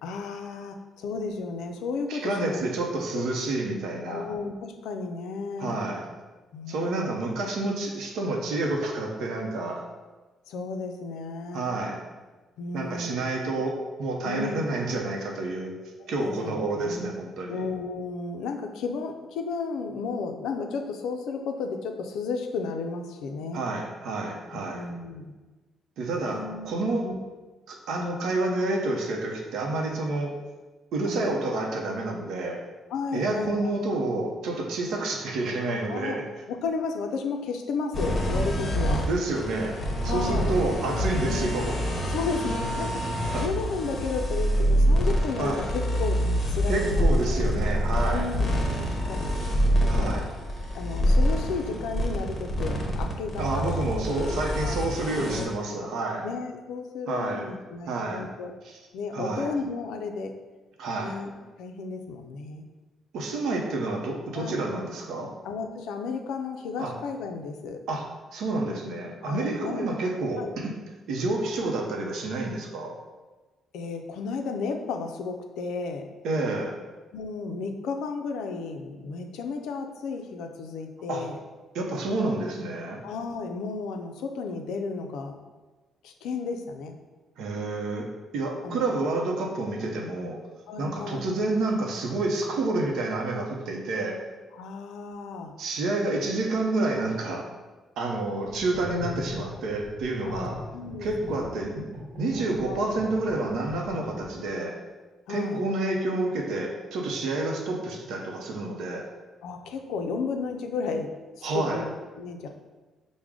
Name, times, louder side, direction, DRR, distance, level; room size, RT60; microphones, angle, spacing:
voice 1, 0.0-2.6 3.1-3.3 4.1-5.8 6.5-7.2 10.5-11.7 12.6-13.5 14.2-14.6 16.0-17.1 17.5-23.6 24.5-25.3 26.3-26.7 27.0-27.2 31.0-31.3 32.9-33.8 35.9-36.2 36.5-39.1 40.1-40.5 41.3-41.5 42.1-47.5 48.1-49.4 49.9-50.2 50.7-53.9 54.6-54.8 55.2-55.5 56.2-58.5 58.9-60.3 61.0-61.3 61.6-62.7 64.3-64.6 65.4-67.8 69.2-69.9 70.4-70.5 73.7-76.1 77.1-81.4 83.0-85.4 86.0-87.0 88.6-88.8 90.7-91.3 94.5-95.6 100.2-101.5 102.3-103.2 105.3-105.6 109.4-111.1 111.4-112.5, left 4 dB, 90° left, 5 dB, 0.4 m, -33 dB
voice 2, 2.1-4.3 5.6-6.1 6.7-9.8 11.5-12.0 12.7-15.7 16.1-17.6 23.5-24.9 26.0-27.1 27.7-30.3 30.9-32.6 33.1-36.3 39.1-41.8 43.3-43.4 45.4-45.6 46.7-48.3 49.9-50.3 53.4-56.3 57.1-57.5 57.9-58.3 58.7-58.8 59.1-59.5 60.8-61.2 63.1-65.3 66.8-66.9 67.9-70.8 71.1-72.9 76.2-76.8 81.1-81.3 81.7-83.0 87.4-90.4 90.8-94.2 95.6-97.5 98.0-100.6 101.0-101.9 102.2-104.8 105.3-109.1 111.4-111.8, right 2 dB, 80° right, 1 dB, 0.6 m, -29 dB
sound 1, 37.9-55.5, equal, 35° left, 0.7 m, -26 dB
sound 2, 98.5-104.6, equal, 40° right, 1.3 m, -40 dB
4.7 x 2.1 x 3.6 m, 1.3 s
cardioid pair, 90°, 0 cm